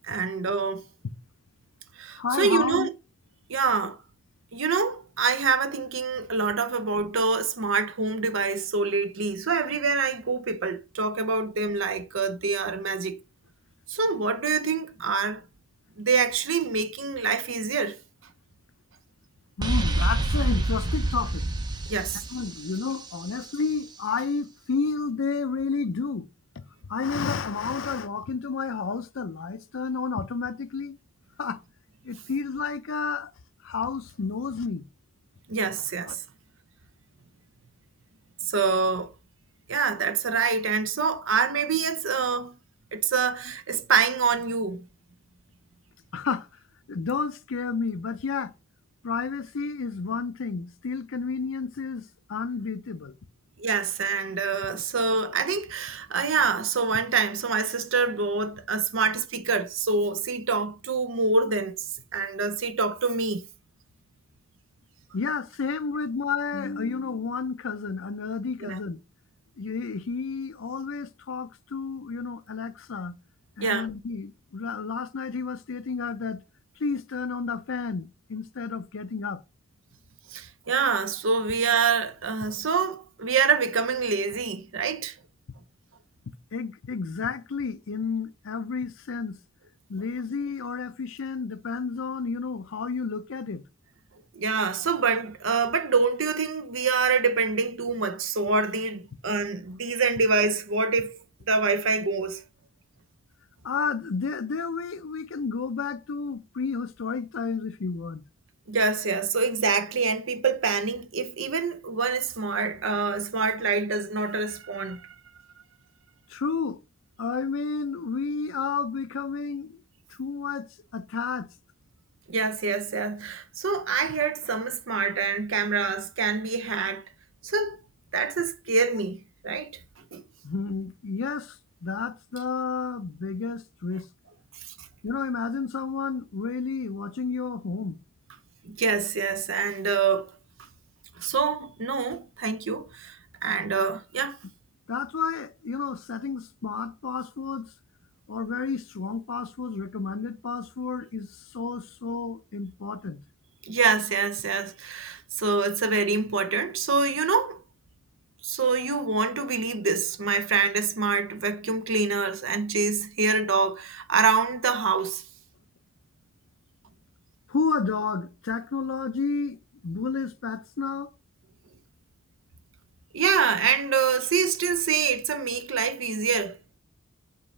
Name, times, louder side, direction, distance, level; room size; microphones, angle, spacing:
voice 1, 0.0-0.8 2.0-2.9 3.5-4.0 4.5-13.2 13.9-15.4 16.0-18.0 21.9-22.2 35.5-36.2 38.5-39.1 39.7-42.5 42.9-44.8 53.6-61.8 62.1-63.4 68.6-68.8 73.6-73.9 80.3-85.1 94.4-101.1 101.5-102.4 108.7-115.0 122.3-127.0 127.4-127.8 128.1-129.7 130.1-130.2 138.6-140.3 141.2-143.2 143.4-144.4 153.7-157.6 158.4-165.2 173.1-176.6, right 5 dB, 80° right, 0.8 m, -26 dB
voice 2, 2.2-2.9 3.8-3.9 19.6-21.4 22.3-26.3 26.6-26.7 26.9-31.0 31.4-31.6 32.0-33.3 33.6-34.9 36.1-36.2 46.1-46.5 46.9-48.5 49.0-53.1 65.1-69.0 69.6-73.1 73.6-76.4 76.8-79.4 86.3-89.4 89.9-93.6 103.6-108.2 116.3-116.8 117.2-119.8 120.1-120.7 120.9-121.5 130.4-131.6 131.8-134.1 135.0-138.0 144.9-147.7 148.3-151.3 151.5-153.2 167.5-169.6 169.8-171.1, left 5 dB, 80° left, 0.5 m, -31 dB
sound 1, 19.6-23.4, right 2 dB, 20° right, 0.5 m, -27 dB
7.5 x 5.4 x 3.2 m
head